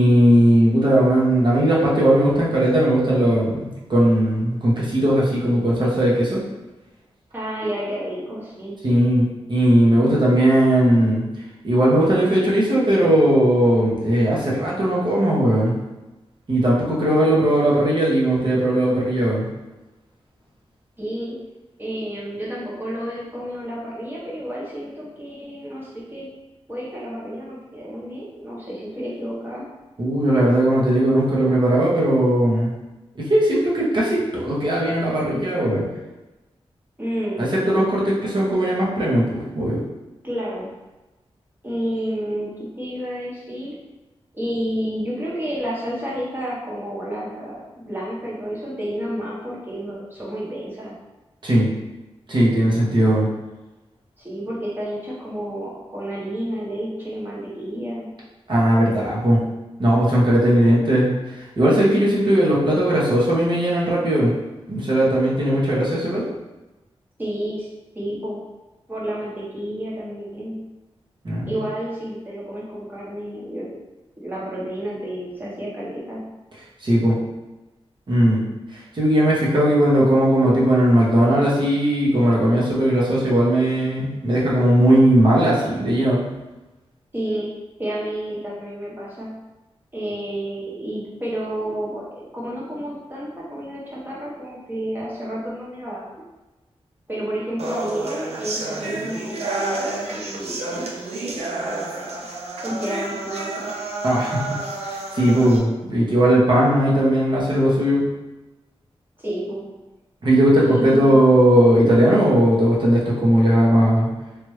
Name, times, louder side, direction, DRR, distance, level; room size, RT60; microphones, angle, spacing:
voice 1, 0.0-6.4 8.8-11.2 11.6-15.7 16.5-19.4 30.0-32.7 33.2-35.9 37.4-39.8 51.4-51.7 52.3-53.3 58.5-59.4 59.8-61.2 61.6-64.3 64.7-66.3 71.2-71.5 76.8-77.2 78.1-78.4 78.9-86.3 104.0-104.6 105.1-108.1 110.2-114.1, right 1 dB, 45° right, -6 dB, 1.0 m, -18 dB
voice 2, 7.3-8.8 21.0-21.4 21.8-26.3 26.7-29.6 37.0-37.4 40.2-40.7 41.6-43.8 44.3-50.9 54.2-58.1 67.2-67.7 67.9-68.4 68.9-70.6 71.5-73.7 74.2-76.2 87.1-87.5 87.8-89.3 89.9-96.1 97.1-100.8 101.1-102.2 102.6-103.7 109.2-109.6 110.6-111.2, equal, 20° right, -7 dB, 1.1 m, -30 dB
sound 1, 97.6-105.6, right 2 dB, 80° right, 0.5 m, -30 dB
3.2 x 2.5 x 3.2 m, 1.1 s
wide cardioid pair, 120°, 11 cm